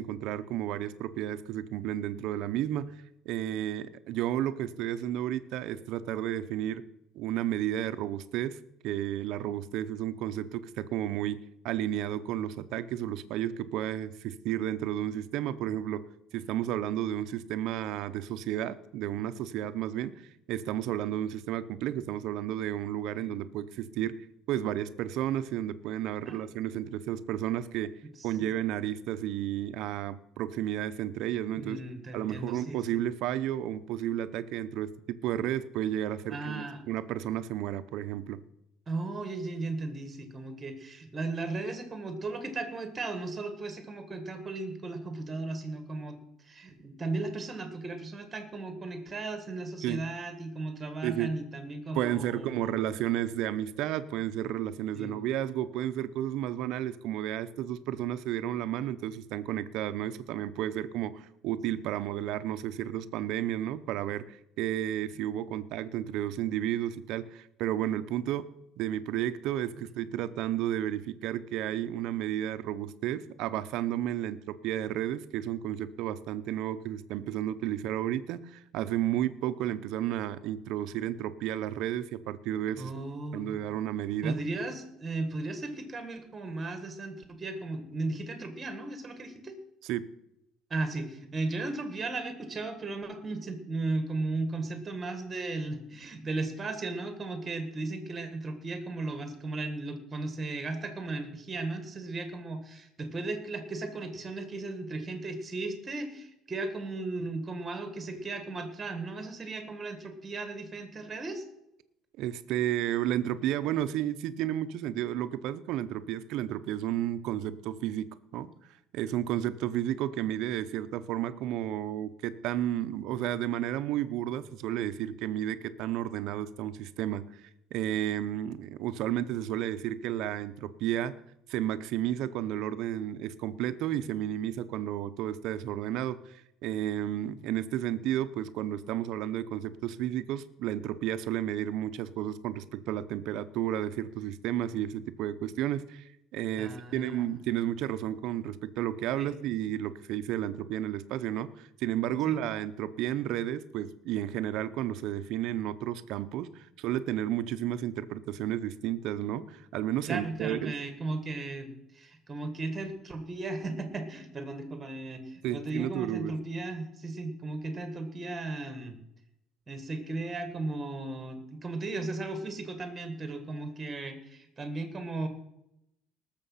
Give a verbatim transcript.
encontrar como varias propiedades que se cumplen dentro de la misma. Eh, yo lo que estoy haciendo ahorita es tratar de definir una medida de robustez, que la robustez es un concepto que está como muy alineado con los ataques o los fallos que pueda existir dentro de un sistema. Por ejemplo, si estamos hablando de un sistema de sociedad, de una sociedad más bien, estamos hablando de un sistema complejo, estamos hablando de un lugar en donde puede existir pues varias personas y donde pueden haber relaciones entre esas personas que conlleven aristas y a proximidades entre ellas, ¿no? Entonces, Mm, te a lo mejor entiendo, un sí. posible fallo o un posible ataque dentro de este tipo de redes puede llegar a ser que Ah, una persona se muera, por ejemplo. oh, ya, ya, ya entendí, sí, como que la- las redes es como todo lo que está conectado, no solo puede ser como conectado con, la- con las computadoras, sino como también las personas, porque las personas están como conectadas en la Sí, sociedad y como sí, trabajan y sí. también Pueden ser como como, relaciones de amistad, pueden ser relaciones de sí. noviazgo, pueden ser cosas más banales, como de, ah, estas dos personas se dieron la mano, entonces están conectadas, ¿no? Eso también puede ser como útil para modelar, no sé, ciertas pandemias, ¿no? Para ver eh, si hubo contacto entre dos individuos y tal. Pero bueno, el punto de mi proyecto es que estoy tratando de verificar que hay una medida de robustez, ah, basándome en la entropía de redes, que es un concepto bastante nuevo que se está empezando a utilizar ahorita. Hace muy poco le empezaron a introducir entropía a las redes y a partir de eso están tratando de Oh, dar una medida. ¿podrías, eh, ¿podrías explicarme como más de esa entropía? Como, me dijiste entropía, ¿no? ¿Eso es lo que dijiste? Sí, Ah, sí. Eh, yo la entropía la había escuchado, pero más como un, sen- eh, como un concepto más del, del espacio, ¿no? Como que te dicen que la entropía como lo gas- como la- lo- cuando se gasta como energía, ¿no? Entonces sería como después de que, las, que esas conexiones que dices entre gente existe, queda como un, como algo que se queda como atrás, ¿no? Eso sería como la entropía de diferentes redes. este, la entropía, bueno, sí, sí tiene mucho sentido. Lo que pasa con la entropía es que la entropía es un concepto físico, ¿no? Es un concepto físico que mide de cierta forma como qué tan, o sea, de manera muy burda se suele decir que mide qué tan ordenado está un sistema. Em, usualmente se suele decir que la entropía se maximiza cuando el orden es completo y se minimiza cuando todo está desordenado. Em, en este sentido, pues cuando estamos hablando de conceptos físicos, la entropía suele medir muchas cosas con respecto a la temperatura de ciertos sistemas y ese tipo de cuestiones. Eh, sí tiene- Ah, tienes mucha razón con respecto a lo que hablas sí. y lo que se dice de la entropía en el espacio, ¿no? Sin embargo, Sí. la entropía en redes, pues, y en general cuando se define en otros campos, suele tener muchísimas interpretaciones distintas, ¿no? Al menos en Claro, claro, redes. eh, como que, como que esta entropía, perdón, disculpa, eh, pero Sí, te sí, digo no te como esta preocupes. entropía, sí, sí, como que esta entropía mm, eh, se crea como, como te digo, o sea, es algo físico también, pero como que también como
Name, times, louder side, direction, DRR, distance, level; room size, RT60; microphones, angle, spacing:
voice 1, 0.0-2.9 3.3-6.8 7.1-16.1 16.3-20.2 20.5-24.2 24.5-28.0 28.2-31.8 32.1-38.4 49.8-50.0 51.0-51.3 51.9-68.5 68.8-82.9 83.3-84.4 89.8-90.1 112.2-118.5 118.9-131.1 131.5-160.7 165.4-166.4, right 12 dB, 60° right, 11 dB, 0.7 m, -32 dB
voice 2, 28.0-28.6 31.6-33.0 36.3-36.8 38.9-52.7 54.9-55.1 82.8-83.5 84.2-89.6 90.7-111.5 137.3-137.4 146.6-147.4 149.2-149.3 152.2-152.4 160.0-169.0 169.7-175.3, right 2 dB, 15° right, 8 dB, 1.7 m, -36 dB
18.5 x 6.9 x 5.7 m, 0.82 s
cardioid pair, 170°, 0 cm